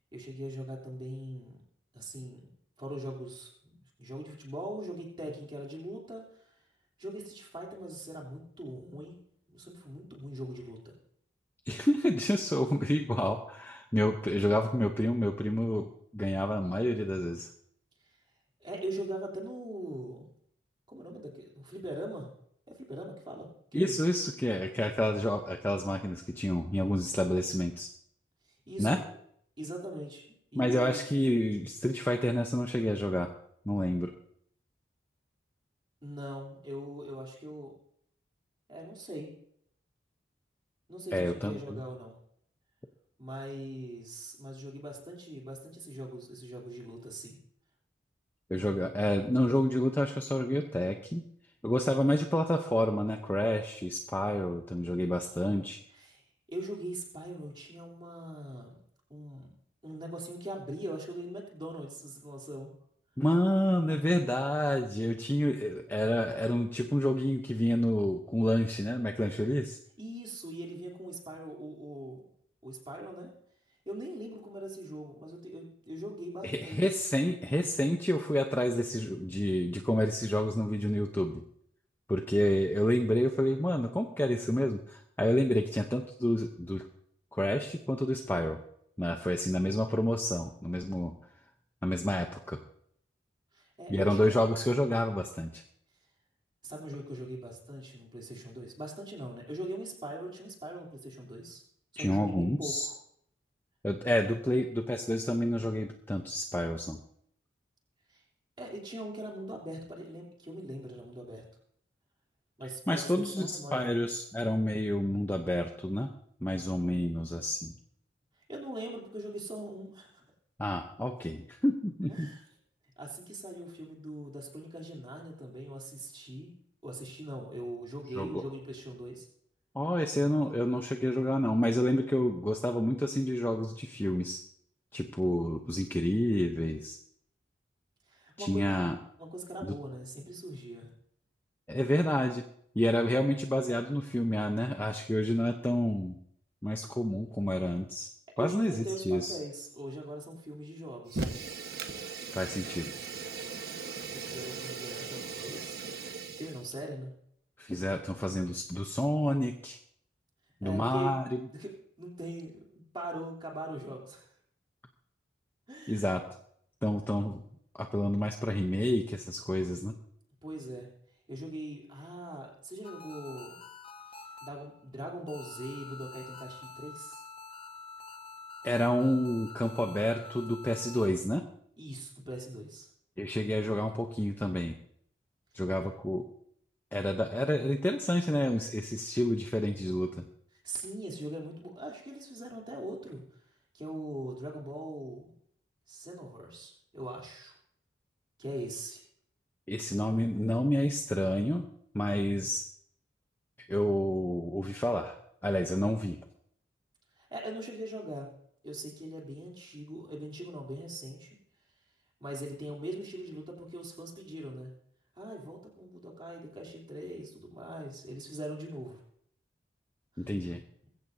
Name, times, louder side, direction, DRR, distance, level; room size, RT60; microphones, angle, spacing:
voice 1, 0.1-1.6 1.9-2.4 2.8-6.5 7.0-9.2 9.5-11.0 18.6-20.3 20.9-22.3 22.7-24.0 28.7-29.0 29.6-31.1 36.0-37.7 38.7-39.3 40.9-42.2 43.2-47.4 55.9-56.2 56.5-58.8 59.1-59.5 59.8-62.7 70.0-72.2 72.6-73.3 73.8-76.8 93.5-94.4 96.6-101.6 101.9-102.9 108.1-108.2 108.6-111.4 112.6-114.0 118.5-120.2 122.1-122.4 123.0-126.5 126.8-129.3 138.1-138.8 139.2-140.9 148.4-151.3 154.1-155.8 156.3-157.1 160.6-161.1 161.5-161.7 162.0-164.3 165.7-166.1 170.4-170.9 171.3-173.6 174.4-177.2 181.8-182.9 185.8-185.9 190.5-193.4 193.7-195.3 195.9-197.5 198.4-199.0 207.2-208.3 208.6-211.4 212.2-214.7 215.1-219.0 220.1-220.3, right 1 dB, 25° right, -1 dB, 3.4 m, -41 dB
voice 2, 11.7-17.5 23.7-27.9 28.8-29.0 30.6-33.3 33.7-34.1 41.1-41.8 48.5-51.2 51.6-55.8 63.2-69.8 76.4-81.4 82.1-86.8 87.3-88.6 89.0-91.1 91.8-92.6 93.9-95.6 102.0-102.9 103.8-107.0 112.9-116.1 116.4-117.7 120.6-122.3 128.1-128.4 129.7-134.4 134.9-137.0 138.4-139.0 139.6-139.7 141.7-142.4 142.8-146.2 146.6-148.1 148.4-149.4 152.3-152.9 157.6-159.8 160.6-161.4 165.9-166.2 166.8-167.4 167.8-170.0 178.6-181.5 183.2-184.7 185.5-186.3 186.9-190.2 199.7-201.7 201.9-202.6 203.6-206.2 220.2-220.6, left 1 dB, 10° left, 4 dB, 0.8 m, -29 dB
Fire, 151.1-156.7, right 4 dB, 55° right, 1.3 m, -39 dB
Techno melody, 172.8-174.8 175.3-181.1, left 4 dB, 30° left, 1.1 m, -47 dB
21.5 x 16.0 x 2.8 m, 0.67 s
head